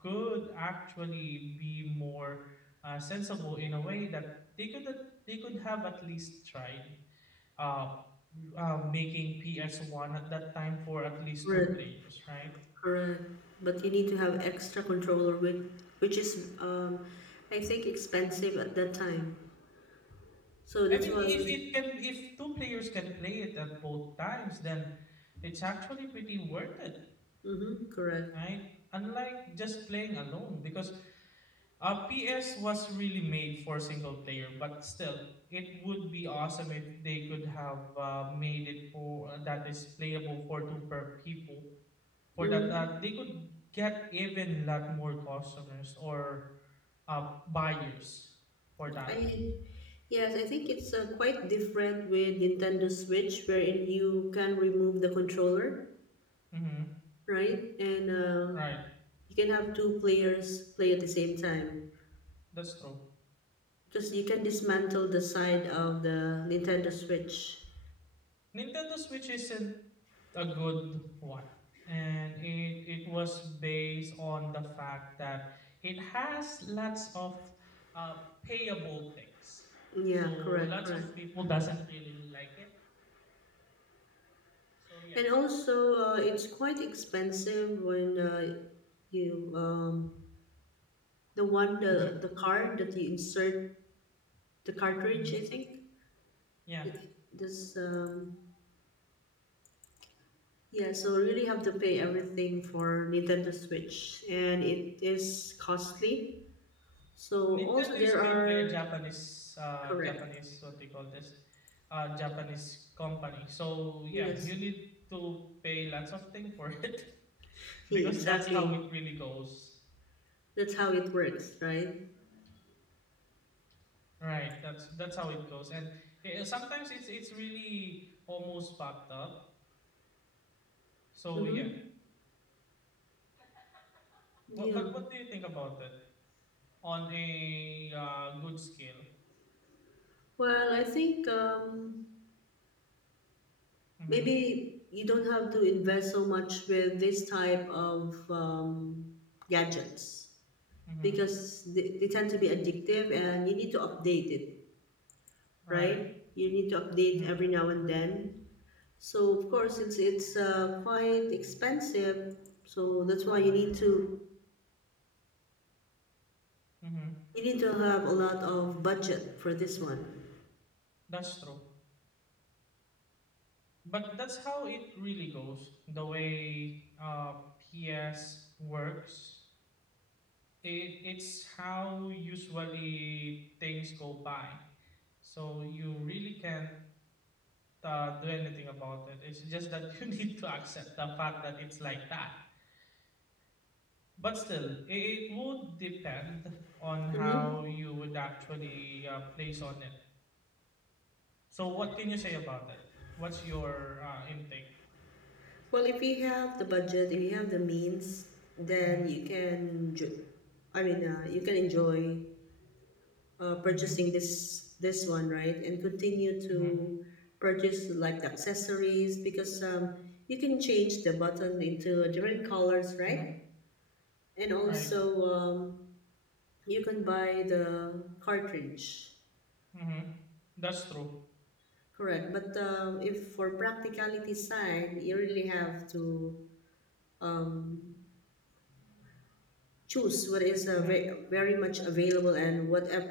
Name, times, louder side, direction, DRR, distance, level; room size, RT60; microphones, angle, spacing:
voice 1, 0.0-4.3 4.6-4.9 5.3-7.9 8.3-12.5 20.9-26.9 28.3-28.6 28.9-31.5 31.8-35.2 35.5-41.6 42.3-46.4 47.1-48.3 48.8-49.1 56.5-57.0 58.5-58.8 62.5-63.0 68.5-69.7 70.3-71.4 71.9-79.6 80.2-82.7 84.9-85.2 91.9-92.1 95.1-95.4 96.7-96.9 107.5-111.3 111.9-114.8 115.1-115.4 115.6-116.9 117.5-119.8 124.2-127.9 128.3-129.3 131.1-131.7 133.4-133.9 134.1-134.2 134.6-135.9 136.8-139.0 144.0-144.3 150.9-151.2 155.6-156.0 157.1-157.3 166.8-167.2 171.1-171.6 173.8-179.4 180.6-184.6 185.2-186.7 187.8-192.3 192.7-192.9 194.2-199.9 201.5-202.8 203.2-204.6 208.8-209.1 213.7-214.0 216.5-216.8 223.1-223.3 224.6-224.9 229.7-230.1 230.6-231.1 240.8-240.9, equal, 15° left, 3 dB, 5.3 m, -39 dB
voice 2, 12.8-13.2 13.5-15.7 16.0-19.5 20.7-21.5 27.4-28.2 42.4-42.7 49.1-49.4 49.8-55.7 57.3-58.6 59.4-61.7 63.9-67.6 79.7-81.0 84.9-88.5 89.1-90.1 91.4-93.5 94.8-95.6 97.3-98.3 100.7-106.2 107.2-108.7 109.9-110.1 114.1-114.3 117.6-118.7 120.6-121.9 122.2-122.4 131.3-131.6 134.5-134.9 140.4-141.9 144.1-144.6 144.9-149.1 149.5-150.3 151.0-154.4 155.7-156.0 156.4-158.3 159.0-162.3 162.8-164.1 167.3-170.4 197.1-197.4 203.0-203.2 205.4-208.2 208.6-210.1 210.7-212.2 213.4-216.9 217.4-219.9 220.3-223.2 224.4-225.7 226.7-229.1 232.0-236.3 237.2-237.9 239.9-243.0, left 1 dB, 85° left, 6 dB, 3.5 m, -31 dB
26.0 x 15.5 x 6.5 m, 0.63 s
head